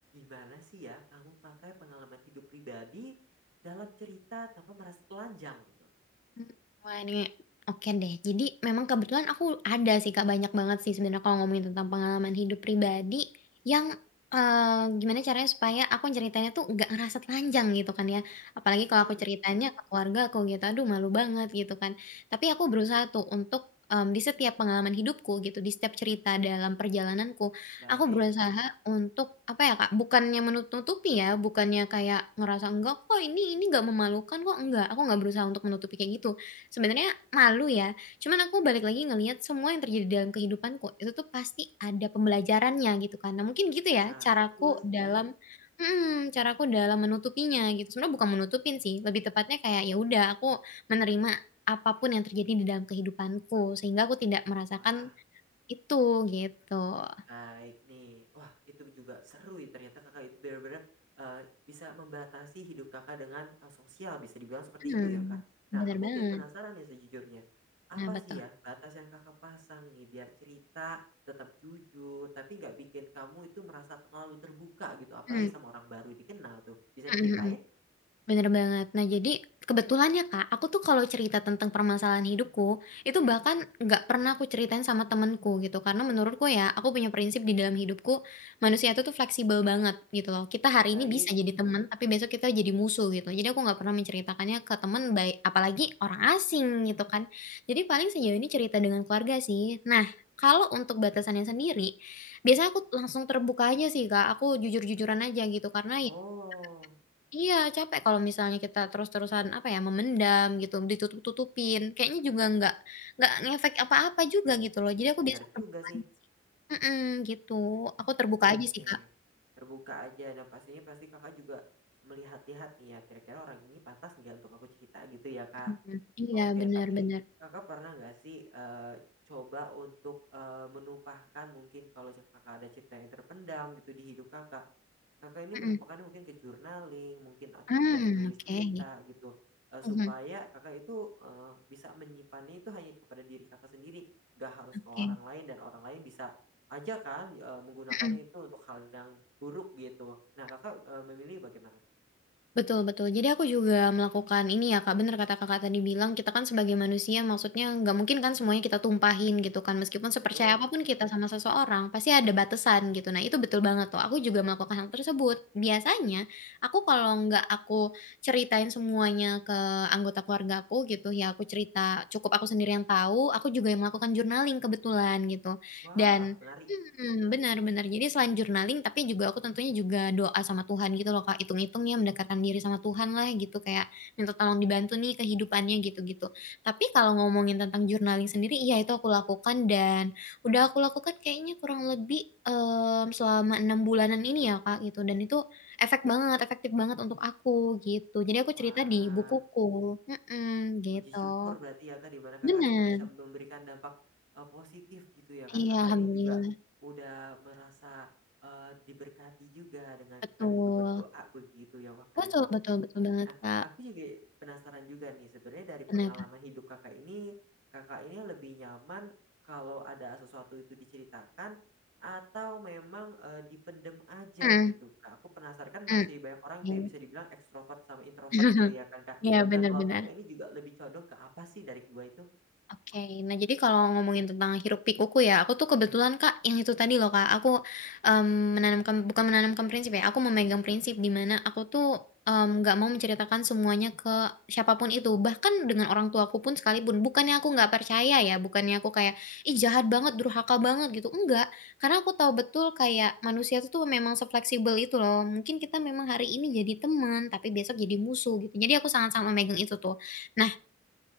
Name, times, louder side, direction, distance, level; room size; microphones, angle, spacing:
voice 1, 0.1-3.1 3.6-5.9 19.0-19.2 27.8-28.2 43.9-44.3 44.6-45.2 54.7-55.1 57.3-58.5 58.8-60.8 61.2-65.4 65.7-67.4 67.9-71.0 71.3-77.6 90.9-91.3 106.0-107.0 115.2-116.0 118.4-119.1 119.6-121.6 122.0-124.7 124.9-125.7 126.3-127.1 127.4-129.0 129.3-134.6 135.2-139.3 139.7-143.5 143.7-144.0 144.4-146.3 146.7-151.8 160.3-160.6 175.8-176.7 198.5-199.4 200.9-203.9 204.3-206.4 206.8-208.1 208.4-212.5 213.2-213.3 213.6-217.3 217.7-219.1 219.4-221.6 222.0-224.6 224.8-229.1 229.5-232.3, right 1 dB, 90° right, 2.5 m, -45 dB
voice 2, 6.8-7.3 7.7-13.3 13.7-14.0 14.3-23.6 23.9-45.3 45.8-51.4 51.7-55.1 55.7-57.1 64.8-65.4 65.7-66.4 68.0-68.4 75.3-75.5 77.1-77.6 78.3-79.4 79.7-106.1 107.3-115.4 115.9-116.0 116.7-119.0 125.9-127.2 135.5-135.8 137.7-138.8 139.8-140.1 145.0-145.2 147.9-148.2 152.6-176.4 176.7-201.6 202.4-203.1 205.5-206.5 210.4-211.0 212.2-213.6 215.9-216.1 224.4-224.7 225.9-226.1 226.6-226.9 228.3-228.7 229.2-230.1 232.9-260.6, left 5 dB, 45° left, 0.4 m, -28 dB
11.0 x 9.2 x 3.3 m
head